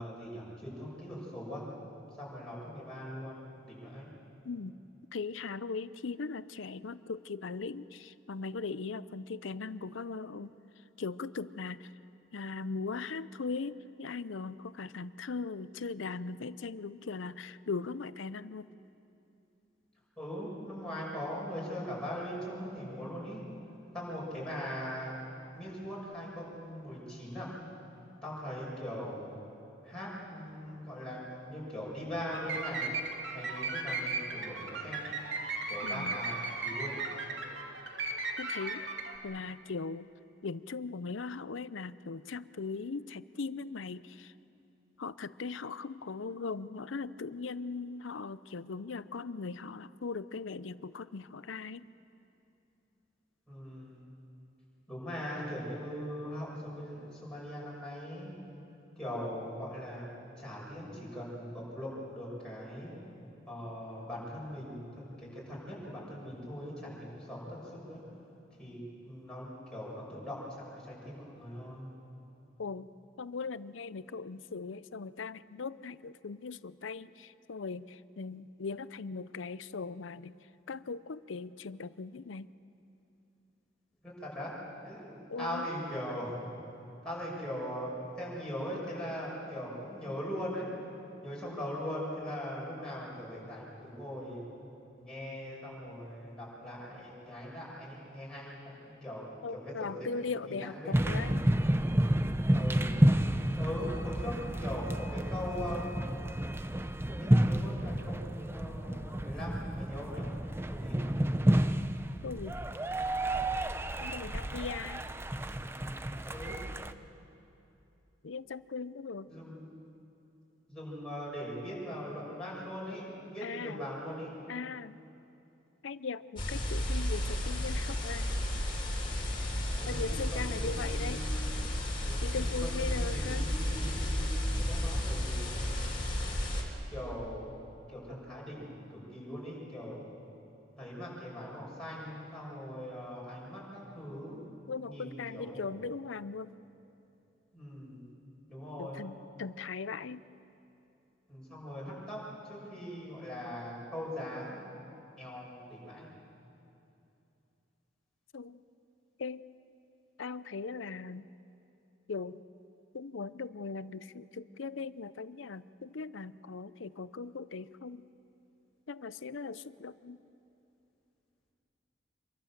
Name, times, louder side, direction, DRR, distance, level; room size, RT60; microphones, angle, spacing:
voice 1, 0.0-1.6 2.1-4.1 20.2-23.4 23.9-25.1 25.5-27.5 28.2-29.3 29.8-32.9 33.3-35.1 35.7-37.0 53.5-54.0 54.9-58.3 59.0-63.0 63.5-68.0 68.6-68.8 69.1-70.4 70.8-71.9 84.0-84.5 84.8-86.4 87.0-90.6 91.2-94.4 95.0-101.2 102.5-102.9 103.5-105.9 107.1-110.3 110.7-111.2 116.2-116.6 119.3-119.6 120.7-124.3 129.7-131.2 132.0-135.8 136.9-137.4 137.9-138.8 139.1-140.1 140.8-144.4 144.8-145.6 147.5-148.1 148.5-149.0 151.3-154.6 155.2-156.1, equal, 5° left, -7 dB, 6.8 m, -41 dB
voice 2, 4.4-4.8 5.1-10.5 11.0-11.9 12.3-18.7 35.8-36.1 38.4-38.8 39.2-40.1 40.4-44.3 45.0-51.9 72.6-72.9 73.2-80.4 80.7-82.5 85.3-85.7 99.4-101.4 112.2-112.6 114.0-115.0 118.2-119.3 123.4-123.8 124.5-125.0 125.8-128.3 129.8-131.2 132.2-133.4 144.7-146.5 148.8-150.2 158.3-158.6 159.2-159.4 160.2-161.3 162.1-162.4 162.9-168.0 168.9-170.2, left 4 dB, 90° left, 16 dB, 0.6 m, -39 dB
sound 1, 32.3-39.1, right 3 dB, 70° right, 2.7 m, -36 dB
sound 2, 100.9-116.9, right 1 dB, 15° right, 0.6 m, -30 dB
sound 3, 126.4-136.6, equal, 30° left, 3.6 m, -32 dB
26.0 x 23.0 x 7.4 m, 2.8 s
head